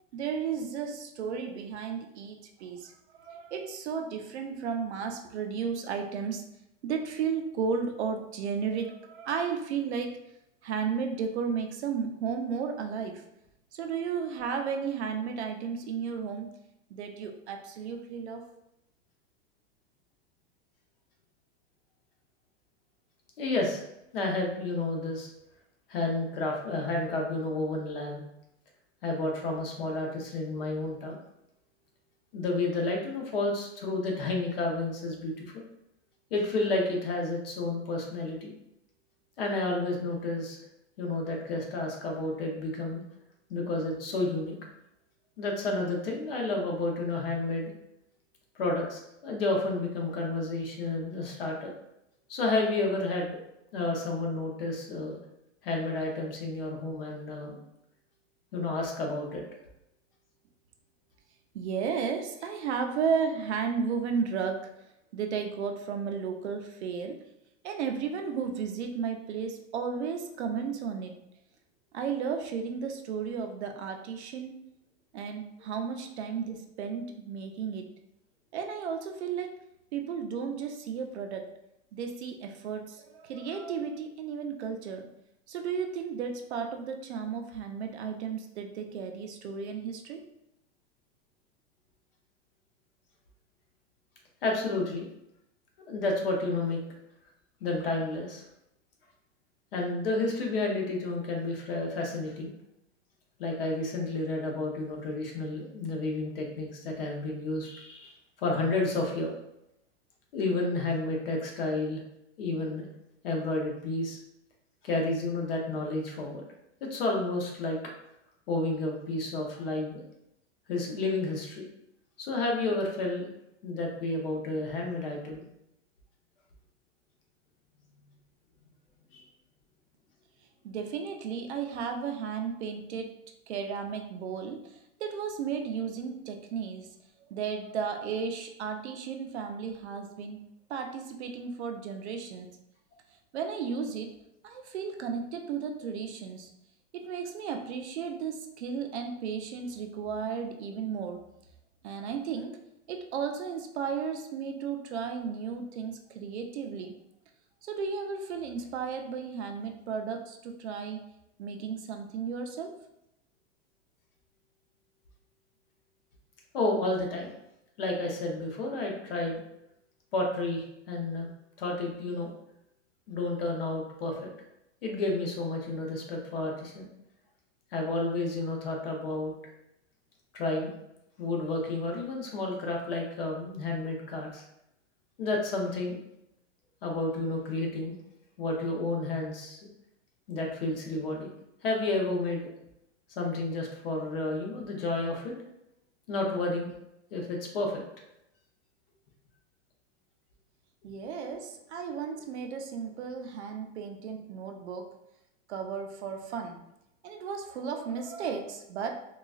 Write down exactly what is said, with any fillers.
There is a story behind each piece. It's so different from mass produced items that feel cold or generic. I feel like handmade decor makes a home more alive. So, do you have any handmade items in your home that you absolutely love? Yes, I have, you know, this handcraft, uh, handcraft, you know, woven lamp I bought from a small artist in my own town. The way the light, you know, falls through the tiny carvings is beautiful. It feels like it has its own personality. And I always notice, you know, that guests ask about it become because it's so unique. That's another thing I love about, you know, handmade products. They often become conversation starter. So have you ever had uh, someone notice uh, handmade items in your home and uh, you know ask about it? Yes, I have a hand woven rug that I got from a local fair, and everyone who visit my place always comments on it. I love sharing the story of the artisan and how much time they spent making it. And I also feel like people don't just see a product, they see efforts, creativity, and even culture. So, do you think that's part of the charm of handmade items that they carry story and history? Absolutely. That's what you know make them timeless. And the history behind it you know, can be fa- fascinating. Like I recently read about you know traditional weaving techniques that have been used for hundreds of years. Even handmade textile, even embroidered piece carries you know that knowledge forward. It's almost like owning a piece of live his living history. So have you ever felt that way about a handmade item? Definitely, I have a hand painted ceramic bowl that was made using techniques that the Ash artisan family has been participating for generations. When I use it, I feel connected to the traditions. It makes me appreciate the skill and patience required even more. And I think it also inspires me to try new things creatively. So, do you ever feel inspired by handmade products to try making something yourself? Oh, all the time. Like I said before, I tried pottery and uh, thought it, you know, don't turn out perfect. It gave me so much, you know, respect for artisan. I've always, you know, thought about trying woodworking or even small craft like um, handmade cards. That's something about, you know, creating what your own hands that feels rewarding. Have you ever made something just for, uh, you know, the joy of it? Not worrying if it's perfect. Yes, I once made a simple hand painted notebook cover for fun, and it was full of mistakes, but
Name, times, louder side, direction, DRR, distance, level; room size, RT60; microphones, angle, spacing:
voice 1, 0.1-6.4 6.8-10.2 10.6-13.2 13.7-16.5 16.9-18.4 61.5-64.7 65.1-67.2 67.6-71.2 71.9-74.6 75.1-77.9 78.5-79.5 79.9-81.5 81.9-85.1 85.5-90.2 130.6-133.2 133.5-137.0 137.3-142.6 143.3-144.1 144.4-146.5 146.9-151.2 151.8-152.6 152.9-157.0 157.6-161.0 161.4-162.7 200.8-205.0 205.5-206.6 207.0-208.9, right 6 dB, 65° right, 4 dB, 0.6 m, -34 dB
voice 2, 23.4-23.8 24.1-25.3 25.9-28.2 29.0-31.2 32.3-35.5 36.3-38.5 39.4-40.6 41.0-43.0 43.5-44.6 45.4-47.7 48.6-51.7 52.3-53.4 53.7-55.2 55.6-57.6 58.5-59.4 94.4-95.1 95.9-96.8 97.6-98.4 99.7-102.5 103.4-108.1 108.4-109.3 110.3-112.0 112.4-112.9 113.2-114.2 114.8-116.4 116.8-117.8 118.5-120.0 120.7-121.7 122.2-123.3 123.6-125.5 129.1-129.2 166.5-167.3 167.8-169.4 170.1-171.3 171.6-172.3 173.1-174.3 174.8-176.9 177.7-179.3 180.3-180.7 181.2-184.4 185.2-186.0 186.8-188.0 188.4-189.6 190.3-191.3 191.6-192.5 193.2-195.3 196.1-196.7 197.1-197.8, left 2 dB, 50° left, 0 dB, 0.8 m, -31 dB
3.8 x 2.4 x 2.3 m, 0.83 s
supercardioid pair, 175°, 36 cm